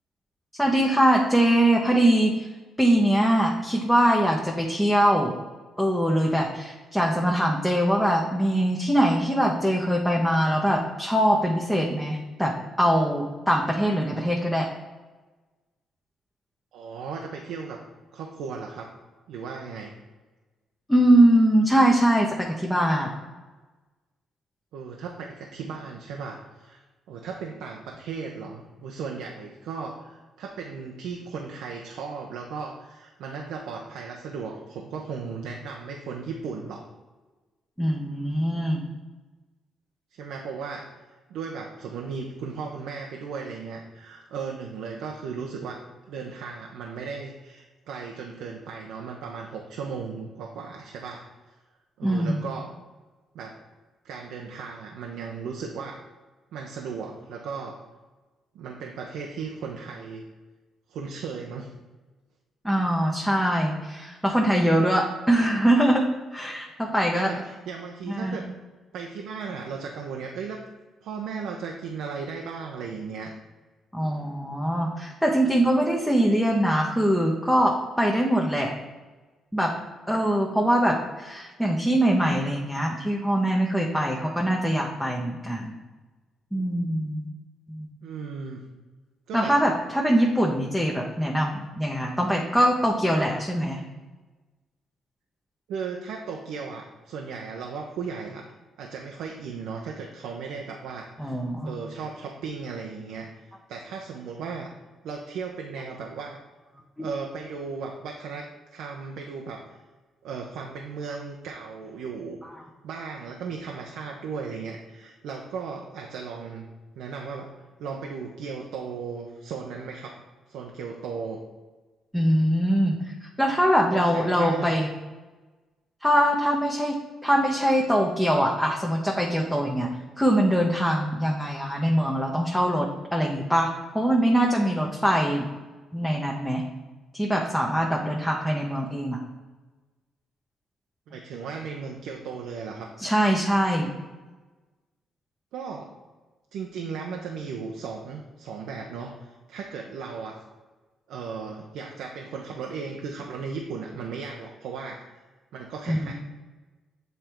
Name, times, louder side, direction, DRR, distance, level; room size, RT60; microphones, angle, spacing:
voice 1, 0.6-2.5 2.8-5.3 5.8-14.7 20.9-23.1 37.8-38.8 52.0-52.4 62.6-66.0 66.3-67.3 68.1-68.4 73.9-78.7 79.5-79.7 80.1-85.8 86.5-87.2 87.7-87.9 89.3-93.8 101.2-101.7 107.0-107.1 122.1-123.1 123.4-124.9 126.0-127.0 127.2-129.9 130.2-135.4 135.9-136.6 137.1-139.2 143.0-143.9 155.9-156.1, right 1 dB, ahead, -1 dB, 0.8 m, -22 dB
voice 2, 16.7-17.8 18.1-18.9 19.3-19.9 24.7-36.9 40.1-40.9 41.3-51.5 52.0-52.8 53.3-53.6 54.0-56.0 56.5-57.8 58.5-60.2 60.9-61.7 67.1-68.4 68.9-70.6 71.0-73.3 88.0-88.6 89.3-89.6 95.7-98.5 98.8-101.4 101.6-104.7 105.0-106.4 107.0-109.8 110.2-112.4 112.8-116.7 117.0-120.2 120.5-121.4 123.9-124.8 141.1-142.9 145.5-145.9 146.5-150.4 151.1-155.1 155.5-156.1, right 5 dB, 85° right, 2 dB, 0.6 m, -36 dB
7.8 x 3.3 x 4.4 m, 1.3 s
cardioid pair, 90°, 0 cm